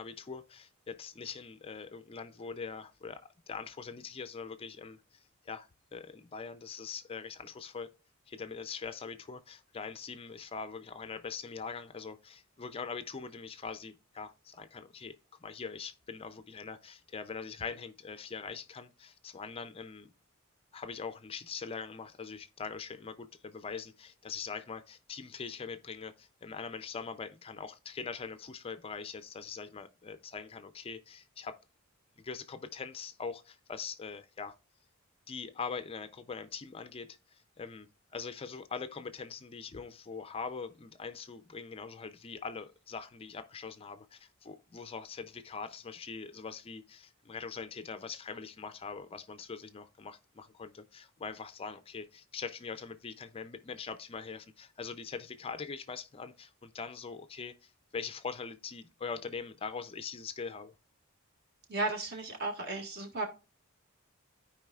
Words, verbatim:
Abitur. Jetzt nicht in äh, irgendeinem Land, wo der, wo der, der Anspruch sehr niedrig ist, sondern wirklich im, ja, äh, in Bayern. Das ist äh, recht anspruchsvoll. Geht damit als schwerstes Abitur. Mit der eins Komma sieben, ich war wirklich auch einer der Besten im Jahrgang. Also wirklich auch ein Abitur, mit dem ich quasi ja, sagen kann, okay, guck mal hier, ich bin auch wirklich einer, der, wenn er sich reinhängt, äh, viel erreichen kann. Zum anderen ähm, habe ich auch einen Schiedsrichterlehrgang gemacht, also ich dadurch kann ich immer gut äh, beweisen, dass ich, sage ich mal, Teamfähigkeit mitbringe, äh, mit anderen Menschen zusammenarbeiten kann, auch Trainerschein im Fußballbereich jetzt, dass ich, sage ich mal, äh, zeigen kann, okay, ich habe eine gewisse Kompetenz, auch was äh, ja, die Arbeit in einer Gruppe, in einem Team angeht. Ähm, also ich versuche alle Kompetenzen, die ich irgendwo habe, mit einzubringen, genauso halt wie alle Sachen, die ich abgeschlossen habe, wo, wo es auch Zertifikate, zum Beispiel sowas wie Rettungssanitäter, was ich freiwillig gemacht habe, was man zusätzlich noch gemacht machen konnte, um einfach zu sagen, okay, ich beschäftige mich auch damit, wie kann ich meinen Mitmenschen optimal helfen. Also die Zertifikate gebe ich meistens an und dann so, okay, welche Vorteile zieht euer Unternehmen daraus, dass ich diesen Skill habe. Ja, das finde ich auch echt super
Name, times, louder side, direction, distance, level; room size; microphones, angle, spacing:
voice 1, 0.0-7.9 8.3-20.1 20.7-31.6 32.2-34.6 35.3-60.7, left 5 dB, 25° left, 0.4 m, -42 dB
voice 2, 61.7-63.3, right 2 dB, 50° right, 1.8 m, -34 dB
14.0 x 4.9 x 2.3 m
head